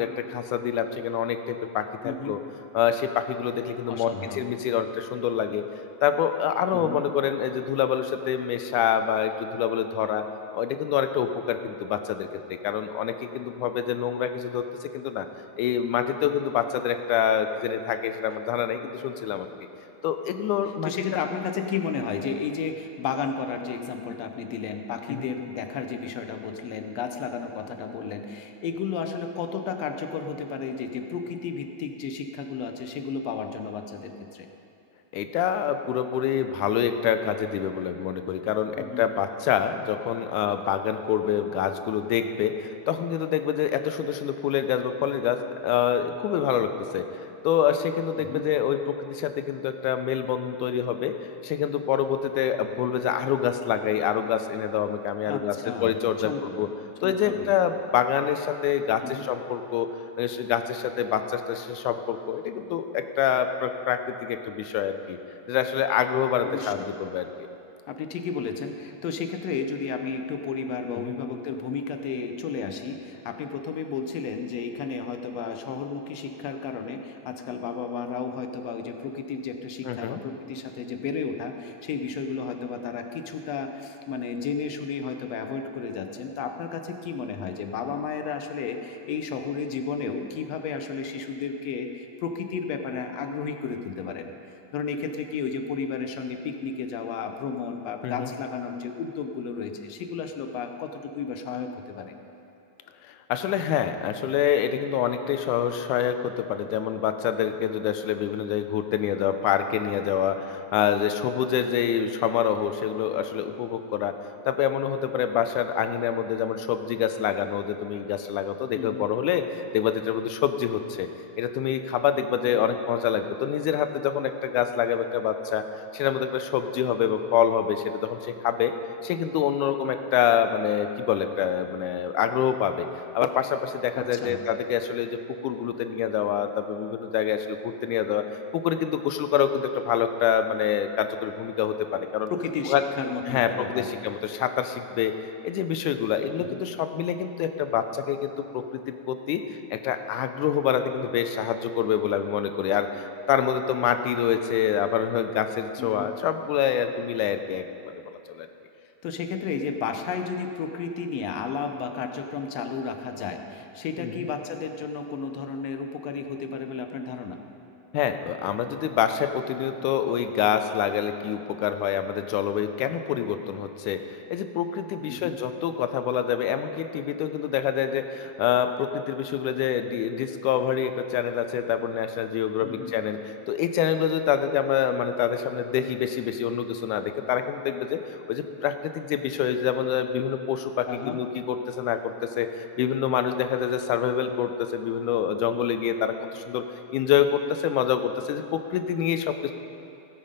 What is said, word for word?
একটা খাঁচা দিলাম সেখানে অনেক টাইপের পাখি হু, হু, থাকলো। আ সেই পাখিগুলো দেখলে কিন্তু মন অসাধারণ। কিচিরমিচির অনেকটা সুন্দর লাগে। তারপর আ আরো হু, হু, মনে করেন এই যে ধুলাবালুর সাথে মেশা বা একটু ধুলাবালু ধরা, অ এটা কিন্তু অনেকটা উপকার কিন্তু বাচ্চাদের ক্ষেত্রে। কারণ অনেকেই কিন্তু ভাবে যে নোংরা কিছু ধরতেছে কিন্তু না। এই মাটিতেও কিন্তু বাচ্চাদের একটা কি জানি থাকে সেটা আমার জানা নাই কিন্তু শুনছিলাম আরকি। তো এগুলোর তো মাটির সেক্ষেত্রে সাথে আপনার কাছে কি মনে হয় যে এই যে বাগান করার যে এক্সাম্পলটা আপনি দিলেন, হু, হু। পাখিদের দেখার যে বিষয়টা বুঝলেন, গাছ লাগানোর কথাটা বললেন, এগুলো আসলে কতটা কার্যকর হতে পারে যে, যে প্রকৃতি ভিত্তিক যে শিক্ষাগুলো আছে সেগুলো পাওয়ার জন্য বাচ্চাদের ক্ষেত্রে? এটা পুরোপুরি ভালোই একটা কাজে দিবে বলে আমি মনে করি। কারণ হু, হু, একটা বাচ্চা যখন আ বাগান করবে, গাছগুলো দেখবে, তখন কিন্তু দেখবে যে এত সুন্দর, সুন্দর ফুলের গাছ বা ফলের গাছ আ খুবই ভালো লাগতেছে। তো আ সে কিন্তু হু, হু, দেখবে যে ওই প্রকৃতির সাথে কিন্তু একটা মেলবন্ধন তৈরি হবে। সে কিন্তু পরবর্তীতে আ বলবে যে আরো গাছ লাগাই, আরো গাছ এনে দাও আমাকে, আমি আরো আচ্ছা, গাছের পরিচর্যা করব। চমৎকার, তো এই যে একটা চমৎকার! বাগানের সাথে হু, গাছের হু, সম্পর্ক, এ সে গাছের সাথে বাচ্চা-টাচ্চার সম্পর্ক, এটা কিন্তু একটা প্রা প্রাকৃতিক একটা বিষয় আরকি। যেটা আসলে আগ্রহ বাড়াতে সাহায্য অবশ্যই। করবে আরকি। আপনি ঠিকই বলেছেন। তো সেক্ষেত্রে যদি আমি একটু পরিবার বা হু, হু। অভিভাবকদের ভূমিকাতে চলে আসি, আপনি প্রথম এই বলছিলেন যে এইখানে হয়তোবা শহরমুখী শিক্ষার কারণে আজকাল বাবা-মারাও হয়তোবা ওই যে প্রকৃতির যে একটা হু, শিক্ষা হু। বা প্রকৃতির সাথে যে বেড়ে ওঠা, সেই বিষয়গুলো হয়তোবা তারা কিছুটা মানে জেনে শুনেই হয়তোবা এভয়েড করে যাচ্ছেন। তো আপনার কাছে কি মনে হয় যে বাবা-মায়েরা আসলে এই শহুরে জীবনেও কিভাবে আসলে শিশুদেরকে প্রকৃতির ব্যাপারে আগ্রহী করে তুলতে পারেন? ধরুন এক্ষেত্রে কি ওই যে পরিবারের সঙ্গে পিকনিকে যাওয়া, ভ্রমণ বা হু, হু। গাছ লাগানোর যে উদ্যোগগুলো রয়েছে সেগুলো আসলে বা কতটুকুই বা সহায়ক হতে পারে? আসলে হ্যাঁ, আসলে এটা কিন্তু অনেকটাই সহজ সহায়ক হতে পারে। যেমন বাচ্চাদেরকে যদি আসলে বিভিন্ন জায়গায় ঘুরতে নিয়ে যাওয়া, পার্কে নিয়ে যাওয়া, আ যে সবুজের যেই সমারোহ সেগুলো আসলে উপভোগ করা। তারপরে এমনও হতে পারে বাসার আঙিনার মধ্যে যেমন সবজি গাছ লাগানো যে তুমি এই গাছটা লাগাও তো হু, দেখবে হু, বড় হলে দেখবা যে এটার মধ্যে সবজি হচ্ছে। এটা তুমি খাবা দেখবা যে অনেক মজা লাগবে। তো নিজের হাতে যখন একটা গাছ লাগাবে একটা বাচ্চা, সেটার মধ্যে একটা সবজি হবে বা ফল হবে সেটা যখন সে খাবে, সে কিন্তু অন্যরকম একটা মানে কি বলে একটা মানে আগ্রহ পাবে। আবার পাশাপাশি দেখা যায় আচ্ছা। যে তাদেরকে আসলে এই যে পুকুরগুলোতে নিয়ে যাওয়া, তারপর বিভিন্ন জায়গায় আসলে ঘুরতে নিয়ে যাওয়া। পুকুরে কিন্তু গোসল করাও কিন্তু একটা ভালো একটা মানে কার্যকরী ভূমিকা হতে পারে। কারণ প্রকৃতির ওখান শিক্ষার মতো হ্যাঁ, একটা প্রকৃতির ব্যাপার। শিক্ষার মতো সাঁতার শিখবে। এই যে বিষয়গুলা, এগুলো হু, হু। কিন্তু সব মিলে কিন্তু একটা বাচ্চাকে কিন্তু প্রকৃতির প্রতি একটা আগ্রহ বাড়াতে কিন্তু বেশ সাহায্য করবে বলে আমি মনে করি। আর তার মধ্যে তো মাটি রয়েছে, আবার হ গাছের হু, ছোঁয়া হু। সবগুলাই আরকি মিলায় আরকি একেবারে বলা চলে আরকি। তো সেক্ষেত্রে এই যে বাসায় যদি প্রকৃতি নিয়ে আলাপ বা কার্যক্রম চালু রাখা যায়, সেটা হু, কি হু। বাচ্চাদের জন্য কোনো ধরনের উপকারী হতে পারে বলে আপনার ধারণা? হ্যাঁ, তো আমরা যদি বাসায় প্রতিনিয়ত ওই গাছ লাগালে কি উপকার হয়, আমাদের জলবায়ু কেন পরিবর্তন হচ্ছে? এই যে প্রকৃতি হু, হু। বিষয়ে যত কথা বলা যাবে, এমনকি টিভিতেও কিন্তু দেখা যায় যে আ প্রকৃতির বিষয়গুলো যে ডি ডিসকভারি একটা চ্যানেল আছে, তারপর ন্যাশনাল হু, জিওগ্রাফিক হু। চ্যানেল। তো এই চ্যানেলগুলো যদি তাদেরকে আমরা মানে তাদের সামনে দেখি বেশি, বেশি অন্য কিছু না দেখে, তারা কিন্তু দেখবে যে ওই যে প্রাকৃতিক যে বিষয় যেমন আ বিভিন্ন পশু-পাখি হ্যাঁ, হ্যাঁ। কিন্তু কি করতেছে না করতেছে, বিভিন্ন মানুষ দেখা যায় যে সার্ভাইভাল করতেছে বিভিন্ন জঙ্গলে গিয়ে তারা কত সুন্দর এনজয় করতেছে, মজাও করতেছে। যে প্রকৃতি নিয়েই সবকিছু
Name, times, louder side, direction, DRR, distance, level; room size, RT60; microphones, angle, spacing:
voice 1, 0.0-2.4 2.7-5.6 6.0-10.3 10.5-14.6 14.9-15.3 15.6-19.5 20.0-20.9 25.1-25.3 35.1-51.2 51.4-56.7 57.0-59.9 60.2-65.2 65.5-67.3 71.0-71.1 79.8-80.2 98.0-98.3 103.1-114.1 114.5-121.1 121.4-125.6 125.9-128.7 129.0-132.9 133.2-135.2 135.4-138.2 138.5-142.3 142.7-142.8 143.3-145.1 145.4-149.4 149.7-157.6 158.1-158.5 164.0-164.3 167.9-174.0 174.3-188.0 188.3-196.6 196.9-199.5, left 9 dB, 90° left, 9 dB, 2.1 m, -26 dB
voice 2, 2.0-2.3 3.9-4.4 6.7-7.0 20.8-34.5 38.8-39.0 48.2-48.5 55.2-55.9 56.2-56.7 57.0-57.5 59.0-59.3 66.4-66.9 67.9-94.3 94.7-102.1 118.7-119.1 122.4-122.6 133.9-134.4 142.3-143.9 146.4-146.6 155.8-156.1 159.0-167.4 175.1-175.3 182.6-182.9 190.9-191.2, left 6 dB, 70° left, 6 dB, 1.7 m, -32 dB
17.0 x 7.5 x 5.1 m, 2.8 s
omnidirectional pair, 3.4 m